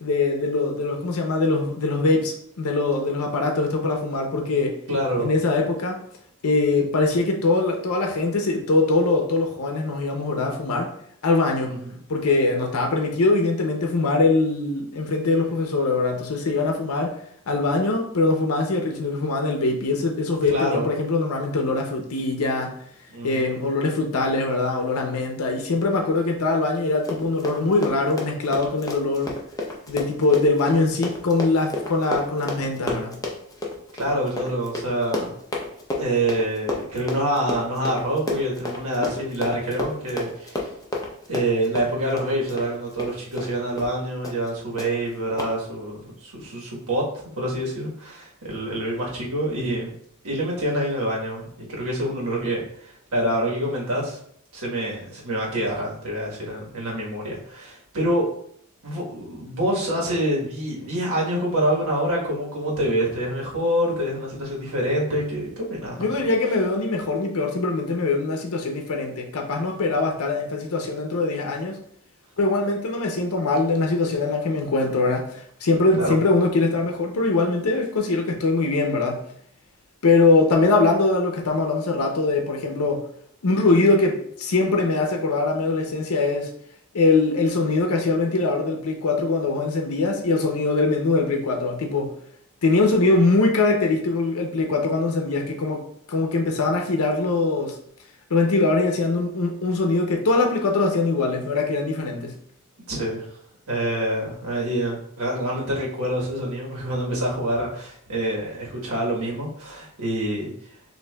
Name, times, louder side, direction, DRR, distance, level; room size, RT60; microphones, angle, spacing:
voice 1, 0.0-4.8 5.2-6.0 6.4-10.9 11.2-11.8 12.1-17.1 17.5-22.7 23.2-29.3 29.9-33.2 66.0-71.8 72.4-79.2 80.0-83.0 83.4-86.5 86.9-92.1 92.6-95.8 96.1-97.8 98.3-102.3, left 3 dB, 85° left, 2 dB, 0.6 m, -22 dB
voice 2, 4.9-5.3 11.6-11.9 20.5-20.9 23.1-23.6 33.9-35.3 36.0-40.7 41.3-47.0 47.4-49.9 50.2-54.2 54.5-58.3 58.8-66.0 75.9-76.2 102.9-103.3 103.7-110.5, right 1 dB, 80° right, -3 dB, 1.3 m, -26 dB
Run, 26.9-43.5 43.8-43.9 44.2-44.5 44.8-44.9 45.4-45.5, left 2 dB, 15° left, 0.6 m, -31 dB
6.3 x 2.6 x 2.2 m, 0.67 s
head